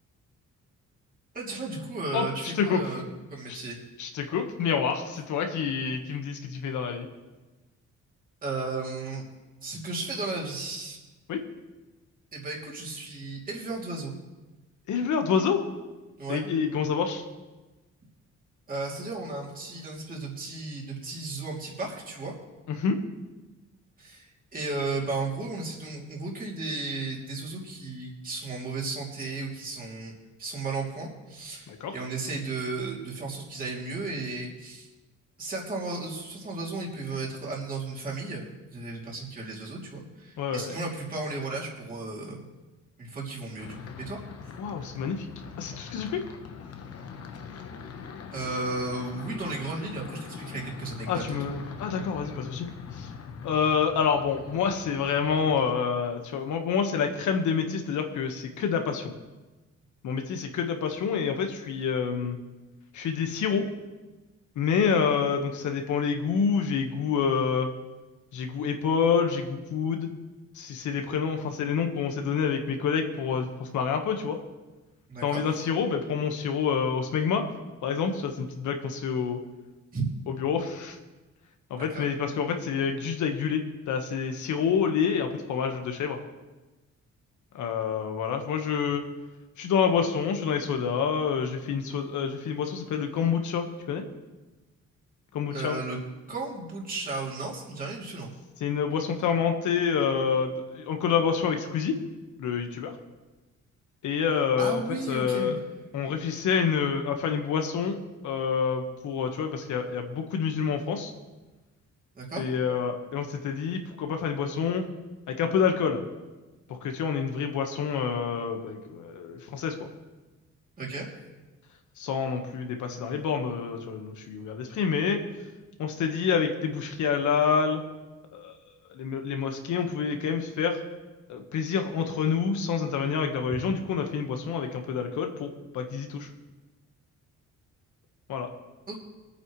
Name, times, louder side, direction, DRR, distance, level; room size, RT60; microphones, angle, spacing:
voice 1, 1.3-3.0 3.3-3.8 8.4-9.2 9.6-11.0 12.3-14.1 16.2-16.4 18.7-22.3 24.0-30.1 30.4-34.9 35.4-38.5 38.7-42.4 43.0-44.2 48.3-51.2 75.1-75.4 79.9-80.1 81.8-82.0 95.5-96.0 96.3-98.3 104.6-105.5 112.1-112.5 120.8-121.1 138.9-139.0, right 3 dB, 30° right, -3 dB, 2.9 m, -34 dB
voice 2, 2.1-2.8 3.5-3.6 4.0-7.1 11.3-11.4 14.9-15.6 16.3-17.2 22.7-23.0 31.7-31.9 40.4-40.7 44.6-45.3 45.6-46.2 51.1-52.7 52.9-53.1 53.4-59.1 60.0-62.4 62.9-63.7 64.5-67.7 68.3-70.1 70.5-74.4 75.2-77.4 77.8-79.4 80.4-81.0 81.7-86.2 87.5-89.0 89.6-94.0 95.3-95.8 98.6-102.0 102.4-102.9 104.0-104.8 105.1-105.6 105.9-108.0 108.2-111.1 112.4-114.8 115.3-116.0 116.7-119.8 122.0-125.2 125.8-127.8 128.3-128.5 128.9-130.8 131.3-136.3 138.3-138.5, left 6 dB, 80° left, 5 dB, 1.4 m, -27 dB
sound 1, 43.6-55.7, left 6 dB, 55° left, 1.0 m, -42 dB
23.0 x 9.0 x 3.2 m, 1.2 s
cardioid pair, 160°, 29 cm